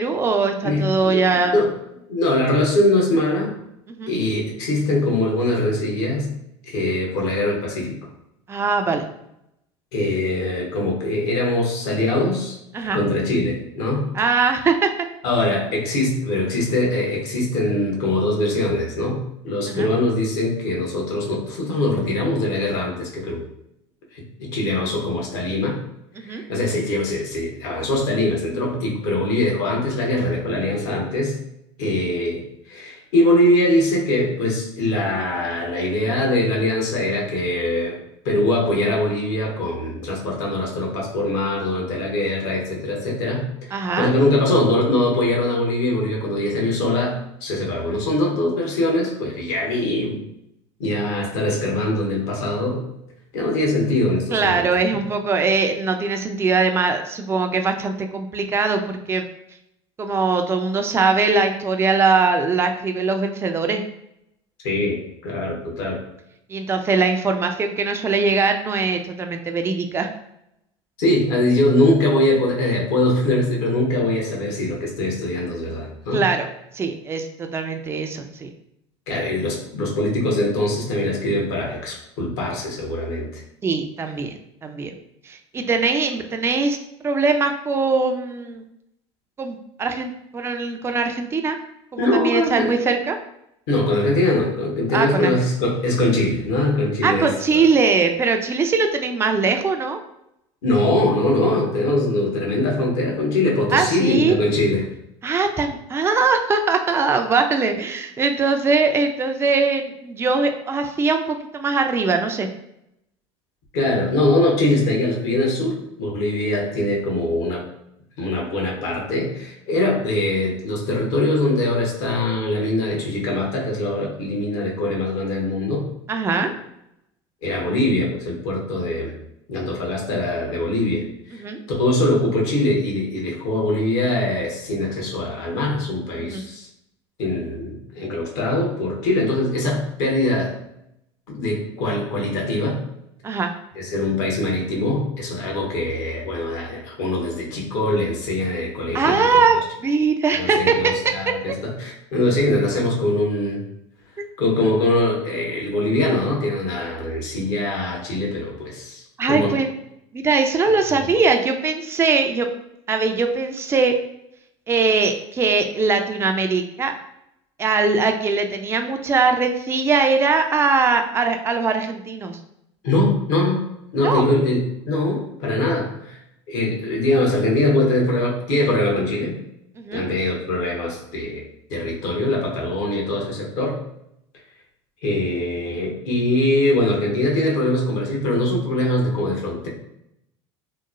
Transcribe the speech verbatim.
¿O está todo Mm, ya? No, no, la relación no es mala Ujú. y existen como algunas rencillas eh, por la guerra del Pacífico. Ah, vale. Eh, como que éramos aliados Ajá. contra Chile, ¿no? Ah, Ahora, existe, pero existe, eh, existen como dos versiones, ¿no? Los ajá. peruanos dicen que nosotros, no- nosotros nos retiramos de la guerra antes que Perú. Y Chile avanzó como hasta Lima. Ujú. O sea, se, se, se- se avanzó hasta Lima, se entró, y, pero Bolivia dejó antes la guerra, dejó la alianza antes. eh, y Bolivia dice que pues la, la idea de la alianza era que Perú apoyara a Bolivia con transportando las tropas por mar durante la guerra, etcétera, etcétera. Cosa Ajá. que nunca pasó, no, no apoyaron a Bolivia y Bolivia cuando ya se vio sola se separó. Bueno, son dos, dos versiones, pues y ya ni ya estar escarbando en el pasado ya no tiene sentido en estos Claro, momentos. es un poco, eh, no tiene sentido. Además, supongo que es bastante complicado porque, como todo el mundo sabe, la historia la, la escriben los vencedores. Sí, claro, total. Y entonces la información que nos suele llegar no es totalmente verídica. Sí, así yo nunca voy a poder, eh, puedo poner esto, pero nunca voy a saber si lo que estoy estudiando es verdad, ¿no? Claro, sí, es totalmente eso, sí. Claro, y los, los políticos de entonces también la escriben para exculparse, seguramente. Sí, también, también. ¿Y tenéis, tenéis problemas con, con, Argen- con, el- con Argentina? Como también No, estáis muy Argen- cerca. no, con Argentina no, con, Ah, tenemos con Ar- problemas es con, es con Chile, ¿no? Con ah, Chile con es... Chile, pero Chile sí lo tenéis más lejos, ¿no? No, no, no, tenemos una tremenda frontera con Chile, Ah, Potosí limita sí. con Chile. Ah, tam- ah, vale. Entonces, entonces yo os hacía un poquito más arriba, no sé. Claro, no, no, no, Chile está allá bien al sur, Bolivia tiene como una, una buena parte. Era eh, los territorios donde ahora está la mina de Chuquicamata, que es la mina de cobre más grande del mundo, Ajá. era Bolivia, pues el puerto de Antofagasta era de Bolivia. Ujú, Todo eso lo ocupó Chile y, de- y dejó a Bolivia eh, sin acceso a- al mar, es un ujú. país en- enclaustrado por Chile. Entonces, esa pérdida de cual, cualitativa Ajá. de ser un país marítimo, eso es algo que, bueno, a a uno desde chico le enseñan en el colegio, nos, Ah, nos, mira. nos enclaustraron esto. Bueno, sí, nacemos con un, con, como con eh, el boliviano, ¿no? Tiene una rencilla a Chile, pero pues, Ay, como, pues, mira, eso no lo sabía. Yo pensé, yo, a ver, yo pensé eh, que Latinoamérica, al- a quien le tenía mucha rencilla era a, a- a los argentinos. no, no, no, no, el- No. el- el- no, para nada. Eh, eh, digamos, Argentina puede tener problema, tiene problema con Chile, Ujú, han tenido problemas de territorio, la Patagonia y todo ese sector. Eh, y bueno, Argentina tiene problemas con Brasil, pero no son problemas de como de frontera.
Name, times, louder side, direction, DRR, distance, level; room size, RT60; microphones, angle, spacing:
voice 1, 0.0-1.5 3.9-4.1 8.5-9.0 12.7-13.0 14.1-14.9 19.7-19.9 26.2-26.4 43.7-44.1 54.3-59.2 60.0-63.8 66.5-70.1 76.1-76.5 76.7-78.5 83.6-84.3 84.6-84.9 85.3-86.8 87.0-88.6 89.4-91.6 91.9-93.2 94.9-95.4 97.0-100.0 103.7-104.4 105.2-112.5 126.1-126.5 131.3-131.6 136.2-136.4 143.2-143.5 148.9-150.7 159.2-159.7 160.1-162.5 162.9-164.0 164.7-166.9 167.6-172.4 174.0-174.2 179.8-180.0, right 4 dB, 15° right, 5 dB, 0.3 m, -21 dB
voice 2, 0.6-1.7 2.1-3.6 4.1-6.3 6.6-8.0 9.9-14.1 15.2-23.4 24.1-25.8 26.2-31.4 31.8-38.0 38.2-50.2 50.8-52.9 53.3-54.7 64.6-66.0 71.0-76.2 79.1-83.4 92.0-92.7 93.7-97.6 100.6-104.9 113.7-117.6 118.2-125.8 127.4-129.1 129.5-136.7 137.2-140.5 141.3-142.8 143.7-149.6 150.4-153.6 154.4-159.6 160.9-161.0 172.8-173.6 173.9-176.2 176.5-179.4 179.9-181.4 181.7-183.8 185.0-189.7, left 1 dB, 65° left, -1 dB, 0.9 m, -22 dB
2.9 x 2.0 x 2.4 m, 0.80 s
hypercardioid pair, 70°, 15 cm